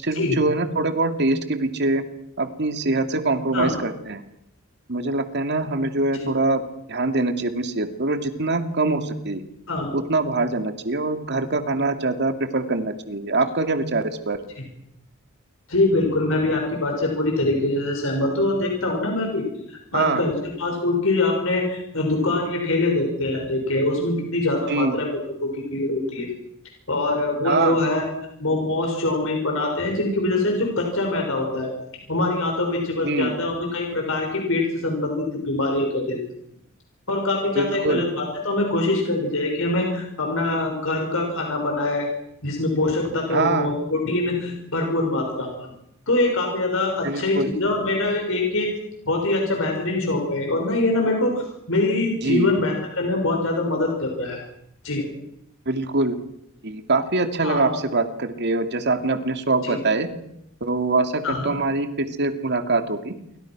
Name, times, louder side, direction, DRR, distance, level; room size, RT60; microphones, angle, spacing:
voice 1, 0.0-2.0 2.4-4.2 4.9-6.6 6.9-9.4 9.9-14.4 19.9-20.2 24.7-25.0 27.4-27.8 33.0-33.4 37.6-38.0 43.3-43.7 47.0-47.5 52.2-52.5 55.7-56.2 56.6-60.1 60.6-63.2, right 2 dB, 55° right, 8 dB, 2.5 m, -23 dB
voice 2, 15.7-19.5 19.9-26.3 26.9-28.1 28.4-31.7 32.1-36.2 37.1-42.1 42.4-45.7 46.1-48.7 49.0-54.4 54.8-55.1 57.4-57.7 59.6-59.8 61.2-61.5, left 2 dB, 70° left, 1 dB, 6.2 m, -24 dB
28.5 x 24.0 x 6.2 m, 0.77 s
head